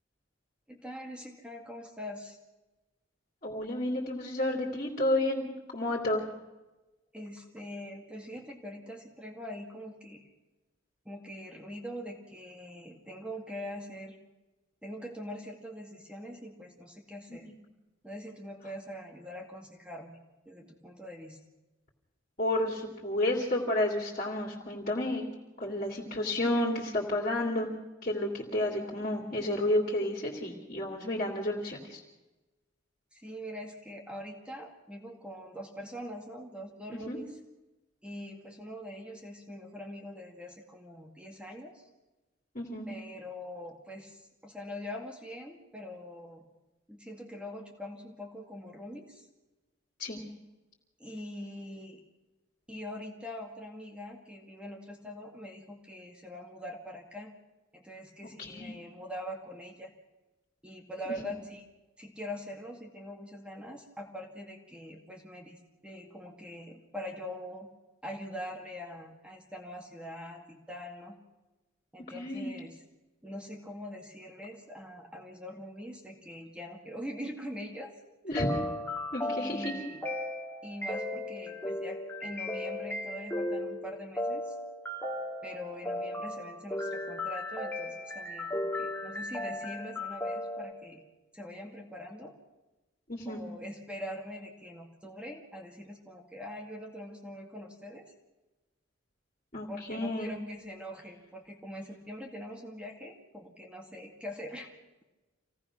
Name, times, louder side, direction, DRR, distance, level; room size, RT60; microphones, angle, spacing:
voice 1, 0.7-2.4 7.1-10.2 11.1-14.2 14.8-17.5 18.0-20.2 20.5-21.4 33.1-37.4 38.0-41.9 42.9-46.5 46.9-49.3 51.0-52.0 52.7-57.3 57.7-59.9 60.6-61.7 62.0-67.7 68.0-71.2 71.9-72.8 73.2-77.9 79.2-80.0 80.6-84.6 85.4-91.0 91.3-92.3 93.3-98.1 99.7-104.7, equal, 5° right, 1 dB, 2.1 m, -43 dB
voice 2, 3.4-5.5 5.7-6.2 17.3-17.5 22.4-25.2 25.6-27.7 28.0-32.0 37.1-37.2 42.5-42.9 50.0-50.2 58.4-58.7 61.2-61.3 72.1-72.5 78.3-78.6 79.1-79.7 93.1-93.4 99.5-100.4, left 1 dB, 40° left, 0 dB, 2.9 m, -31 dB
sound 1, 78.4-90.7, left 1 dB, 10° left, 2.2 m, -36 dB
27.0 x 17.5 x 6.1 m, 1.1 s
head